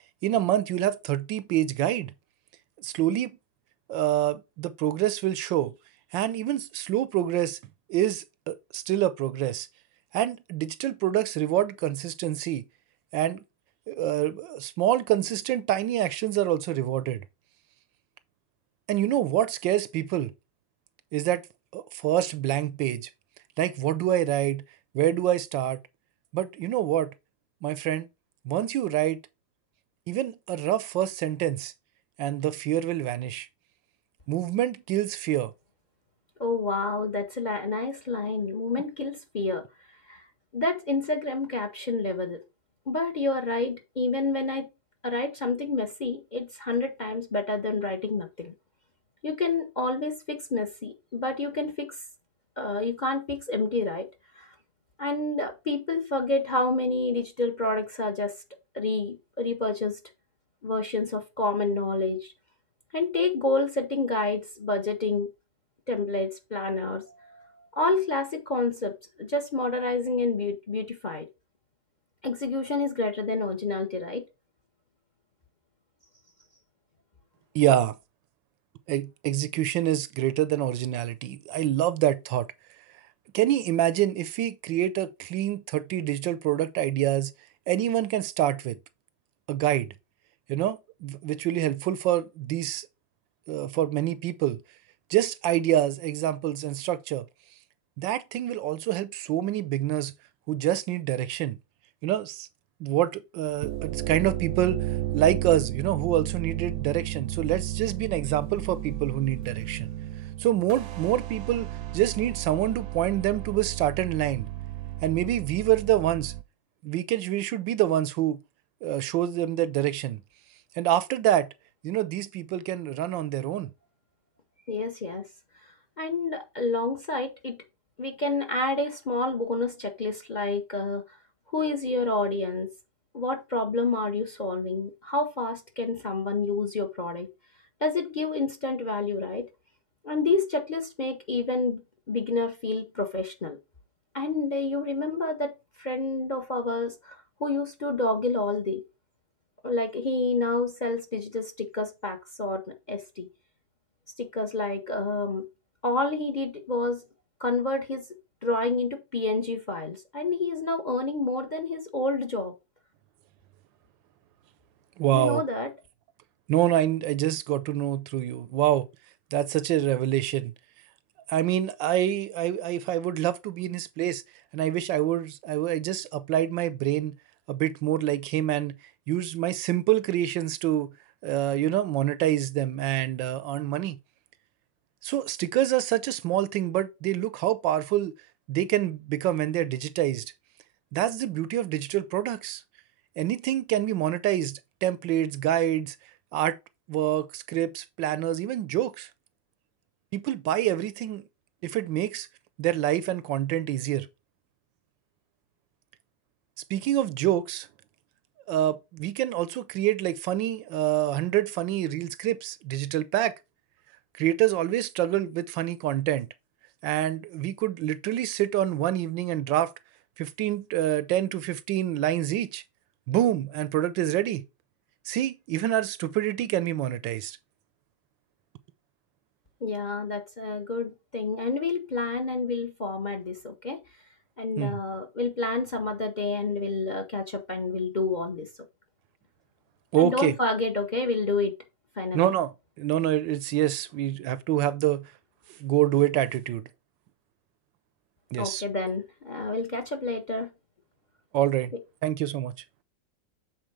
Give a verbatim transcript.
In a month, you'll have thirty page guide. Slowly, uh, the progress will show. And even s- slow progress is uh, still a progress. And digital products reward consistency, and uh, small, consistent, tiny actions are also rewarded. And you know what scares people is that uh, first blank page. Like, what do I write? Where do I start? But you know what, my friend? Once you write even a rough first sentence, and the fear will vanish. Movement kills fear. Oh wow, that's a li- nice line. Movement kills fear. That's Instagram caption level. But you are right, even when I write something messy, it's one hundred times better than writing nothing. You can always fix messy, but you can fix uh, you can't fix empty, right? And uh, people forget how many digital products are just re repurchased versions of common knowledge. And take goal setting guides, budgeting templates, planners, all classic concepts, just modernizing and beau- beautified. Execution is greater than originality, right? Yeah, e- execution is greater than originality. I love that thought. Can you imagine if we create a clean thirty digital product ideas anyone can start with? A guide, you know, wh- which will be helpful for these uh, for many people. Just ideas, examples, and structure. That thing will also help so many beginners who just need direction. You know, s- what uh, it's kind of people like us, you know, who also needed direction. So let's just be an example for people who need direction. So more more people just need someone to point them to the starting line, and maybe we were the ones. We can we should be the ones who uh, shows them that direction, and after that, you know, these people can run on their own. Yes, yes. And alongside it, we can add a small bonus checklist like uh, who is your audience? What problem are you solving? How fast can someone use your product? Does it give instant value, right? And these checklists make even beginner feel professional. And uh, you remember that friend of ours who used to doggle all day? Like he now sells digital stickers packs on S T stickers like um, all he did was convert his drawing into png files and he is now earning more than his old job. Did you know Wow. that? No, no, I, I just got to know through you. Wow, that's such a revelation. I mean, I, I, I, if I would love to be in his place, and I wish I would, I would, I just applied my brain a bit more like him and used my simple creations to, uh, you know, monetize them and uh, earn money. So stickers are such a small thing, but they look how powerful they can become when they're digitized. That's the beauty of digital products. Anything can be monetized: templates, guides, artwork, scripts, planners, even jokes. People buy everything if it makes their life and content easier. Speaking of jokes, uh, we can also create like funny uh, one hundred funny reel scripts, digital pack. Creators always struggle with funny content, and we could literally sit on one evening and draft fifteen uh, ten to fifteen lines each. Boom, and product is ready. See, even our stupidity can be monetized. Yeah, that's a good thing and we'll plan and we'll format this, okay? And Hmm. uh, we'll plan some other day and we'll uh, catch up and we'll do all this, so. And don't Okay. forget, okay, we'll do it No, finally. no, no, no. It's yes. We have to have the go do it attitude. Okay, Yes. then uh, we'll catch up later. All right. Thank you so much.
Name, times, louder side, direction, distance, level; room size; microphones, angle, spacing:
voice 1, 0.2-2.1 2.8-3.4 3.9-5.7 6.1-7.6 7.9-9.7 10.1-12.6 13.1-13.4 13.9-17.2 18.9-20.3 21.1-21.4 21.7-23.1 23.6-24.6 24.9-25.8 26.3-27.1 27.6-28.1 28.4-29.2 30.1-31.7 32.2-33.5 34.3-35.5 77.5-78.0 78.9-82.5 83.3-87.3 87.7-88.8 89.5-89.9 90.5-92.9 93.5-94.6 95.1-97.2 98.0-100.1 100.5-101.6 102.0-102.5 102.8-109.9 110.4-111.7 111.9-114.5 115.0-116.3 116.8-118.4 118.8-120.2 120.8-121.5 121.8-123.7 165.0-165.4 166.5-168.9 169.3-170.5 171.3-174.2 174.5-177.1 177.5-178.8 179.1-180.9 181.2-184.0 185.0-188.1 188.5-190.3 190.9-192.6 193.2-195.9 196.3-196.6 196.9-199.1 200.1-201.2 201.6-202.3 202.6-204.1 206.7-207.7 208.5-213.3 214.2-216.3 216.8-219.7 220.2-222.6 223.1-224.4 225.1-227.4 234.6-234.8 239.9-240.3 242.1-245.0 245.6-246.6 248.3-248.6 251.3-251.7 252.0-252.5, right 13 dB, 85° right, 1.3 m, -26 dB
voice 2, 36.4-39.6 40.1-40.2 40.5-42.4 42.9-44.7 45.0-48.5 49.2-51.9 52.6-54.1 54.4-54.5 55.0-58.3 58.7-60.0 60.6-62.3 62.9-65.3 65.9-71.3 72.2-74.2 124.7-125.3 126.0-127.6 128.0-131.0 131.5-132.7 133.1-137.3 137.8-139.5 140.0-141.8 142.1-143.6 144.1-148.8 149.6-153.3 154.2-155.5 155.8-157.0 157.4-158.0 158.4-162.5 165.1-165.7 229.6-233.8 234.4-238.5 240.0-241.5 242.0-242.3 248.4-250.5, left 3 dB, 35° left, 0.8 m, -28 dB
sound 1, 103.5-116.4, right 13 dB, 65° right, 0.9 m, -33 dB
7.6 x 4.2 x 4.6 m
omnidirectional pair, 2.0 m